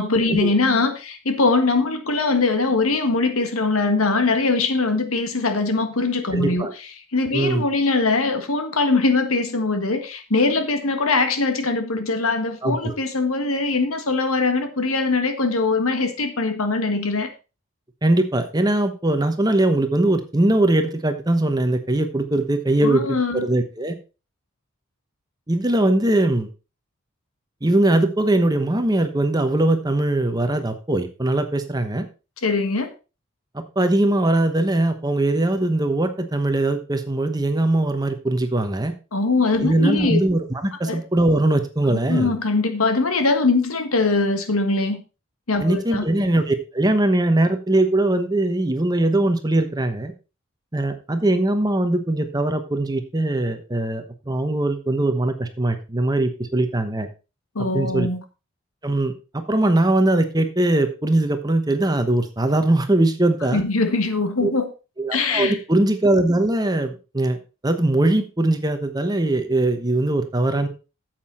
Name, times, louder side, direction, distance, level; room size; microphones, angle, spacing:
voice 1, 0.0-6.7 7.1-17.3 22.8-23.5 32.4-32.9 39.1-40.2 40.9-41.0 41.9-45.0 45.5-46.0 57.5-58.2 63.5-64.7 65.1-65.6, left 3 dB, 85° left, 1.6 m, -21 dB
voice 2, 6.3-6.7 7.3-7.6 12.6-12.9 18.0-24.0 25.5-26.5 27.6-32.0 33.5-38.9 39.6-42.3 45.6-50.1 50.7-57.1 57.7-58.1 58.8-63.6 64.4-64.5 65.0-67.4 67.6-70.7, right 1 dB, 20° right, 1.0 m, -21 dB
9.2 x 7.7 x 4.4 m
head